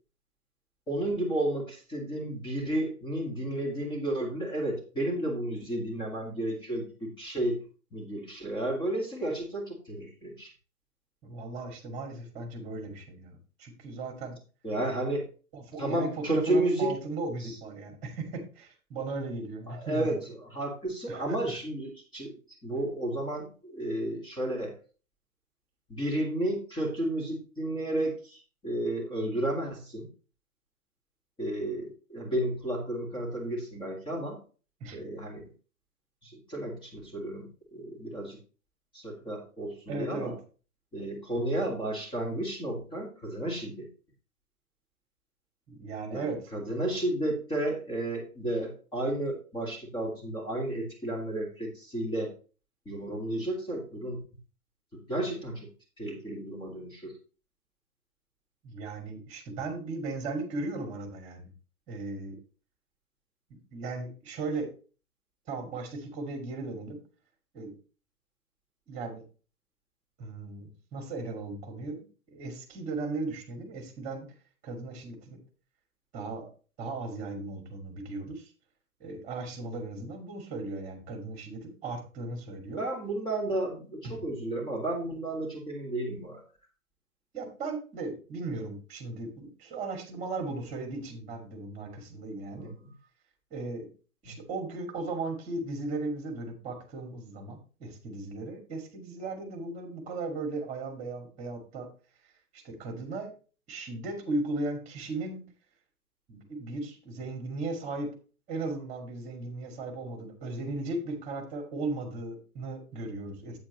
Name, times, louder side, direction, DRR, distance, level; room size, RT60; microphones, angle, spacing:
voice 1, 0.9-7.6 7.9-10.5 14.6-15.3 15.8-16.9 17.4-17.6 19.7-22.3 22.6-24.7 25.9-30.1 31.4-34.4 34.9-35.4 36.2-38.4 38.9-40.4 40.9-43.9 46.1-52.3 52.9-54.2 54.9-55.7 56.0-57.2 82.7-86.4 92.6-92.9 94.3-94.4, right 1 dB, 10° left, -3 dB, 2.0 m, -32 dB
voice 2, 11.2-14.4 15.5-20.2 21.1-21.5 34.8-35.0 39.9-40.3 45.7-46.4 58.6-61.5 61.9-62.4 63.7-64.7 65.5-67.0 67.5-67.7 68.9-69.2 70.2-74.3 74.6-75.4 76.1-76.5 76.8-78.5 79.0-82.8 84.0-84.2 87.3-92.7 93.5-93.9 94.2-101.9 102.5-103.3 103.7-105.4 106.3-108.1 108.5-113.6, right 3 dB, 15° right, 5 dB, 2.4 m, -36 dB
8.5 x 8.5 x 3.1 m, 0.36 s
figure-of-eight pair, 125°, 44 cm